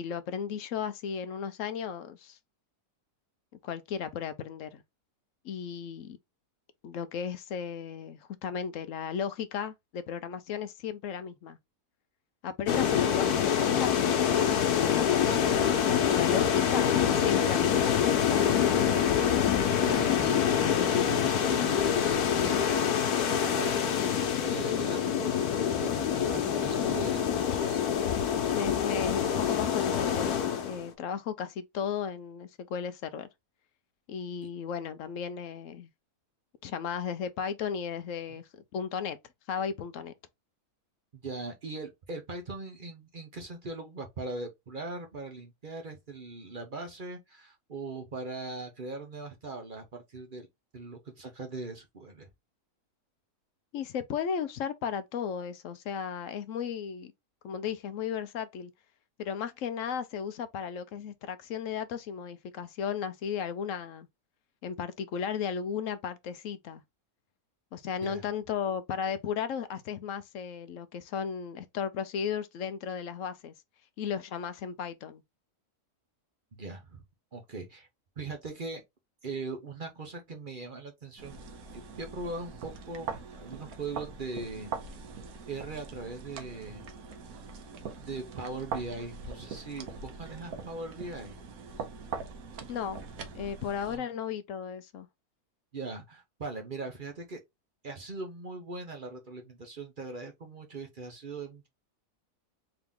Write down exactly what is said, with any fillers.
Y lo aprendí yo así en unos años, cualquiera puede aprender. Y lo que es eh, justamente la lógica de programación es siempre la misma. Aprendas el lenguaje que aprendas, la lógica es siempre la misma. Me, me- un poco más con S Q L. Eh, trabajo casi todo en S Q L Server. Y bueno, también eh, llamadas desde Python y desde punto .NET, Java y punto .NET. Ya, ¿y el, el Python en, en- en qué sentido lo ocupas? ¿Para depurar, para limpiar este, el- la base o para crear nuevas tablas a partir de, de lo que sacas de S Q L? Y se puede usar para todo eso, o sea, es muy, como te dije, es muy versátil, pero más que nada se usa para lo que es extracción de datos y modificación así de alguna, en particular de alguna partecita. O sea, no Ya, tanto para depurar, u- haces más eh, lo que son store procedures dentro de las bases y los llamás en Python. ya, ok. Fíjate que eh, una cosa que me llama la atención, yo, yo he probado un poco algunos códigos de R a través de, de Power B I. No sé si vos manejas Power B I, No, eh, por ahora ¿no? no vi todo eso. Ya, vale, mira, fíjate que ha sido muy buena la retroalimentación, te agradezco mucho, ¿viste? Ha sido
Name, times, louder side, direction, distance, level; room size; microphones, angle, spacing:
voice 1, 0.0-2.4 3.6-4.8 5.4-6.2 6.8-11.6 12.4-14.2 14.6-15.4 16.2-17.9 28.5-33.3 34.1-35.9 36.6-39.2 39.5-40.1 53.7-57.1 57.4-58.7 59.2-64.1 64.6-66.8 67.7-73.5 74.0-75.2 92.7-93.0 93.3-95.1, left 7 dB, 65° left, 0.9 m, -35 dB
sound 1, 12.7-30.9, left 8 dB, 85° left, 1.4 m, -26 dB
voice 2, 19.9-22.8 23.6-27.8 41.1-50.5 50.7-52.3 68.0-68.2 76.5-77.0 77.3-77.9 78.2-78.8 79.2-81.4 81.7-83.1 83.4-84.7 85.5-86.9 88.0-91.4 93.9-94.1 95.7-97.4 97.8-101.7, right 3 dB, 40° right, 0.8 m, -40 dB
sound 2, 81.2-94.0, right 5 dB, 70° right, 1.3 m, -42 dB
3.9 x 2.9 x 3.5 m
omnidirectional pair, 1.6 m